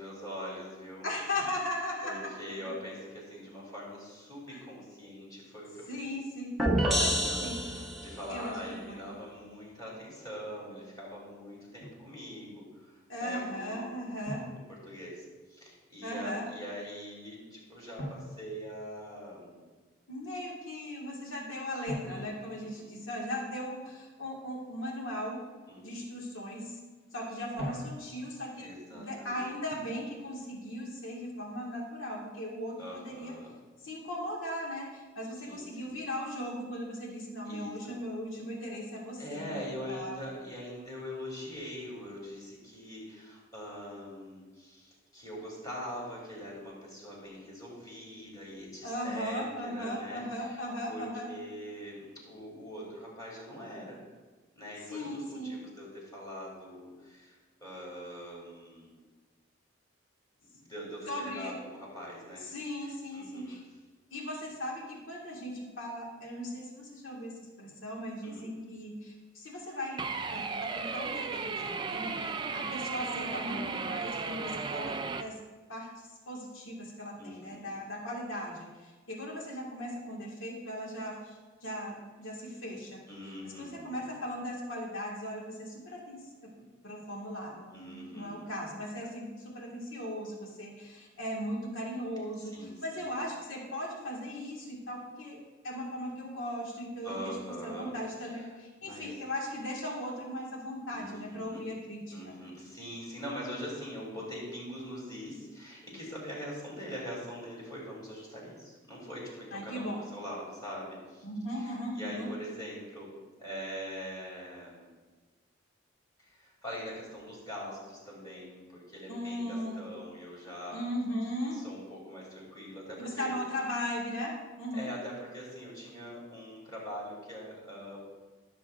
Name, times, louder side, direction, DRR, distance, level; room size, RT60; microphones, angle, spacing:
voice 1, 0.0-1.1 2.0-6.1 7.2-7.6 8.0-13.9 14.7-19.6 22.1-22.9 25.7-26.1 28.6-29.6 32.8-33.5 35.4-36.1 37.5-37.9 39.2-54.0 54.5-59.0 60.4-62.5 62.8-63.6 64.5-64.6 68.2-68.5 72.0-72.7 77.2-77.8 83.1-84.1 87.7-88.5 92.4-93.2 97.0-97.9 98.3-98.5 98.8-99.1 100.9-101.6 102.1-114.9 116.2-120.8 121.5-123.3 124.7-128.0, equal, 20° left, -5 dB, 2.7 m, -43 dB
voice 2, 1.0-2.3 4.5-4.6 5.9-6.5 6.9-7.6 8.3-9.1 13.1-14.4 16.0-16.5 20.1-25.4 25.8-26.8 27.1-33.3 33.8-40.2 48.8-51.3 54.9-55.6 61.1-61.5 62.4-63.6 64.1-70.0 70.3-72.2 72.5-75.4 75.7-75.9 76.3-83.0 83.4-86.5 86.8-95.4 95.6-97.4 97.6-102.3 109.5-110.0 111.2-112.3 119.1-119.8 120.7-121.6 123.0-124.9, equal, 80° left, -2 dB, 1.7 m, -38 dB
sound 1, 6.6-8.3, equal, ahead, 0.8 m, -28 dB
Drum, 11.8-12.1 14.2-15.4 18.0-19.4 21.9-23.6 27.6-28.5, equal, 50° left, 2.0 m, -43 dB
sound 2, 70.0-75.2, right 4 dB, 20° right, 0.3 m, -35 dB
15.5 x 6.9 x 2.5 m, 1.3 s
head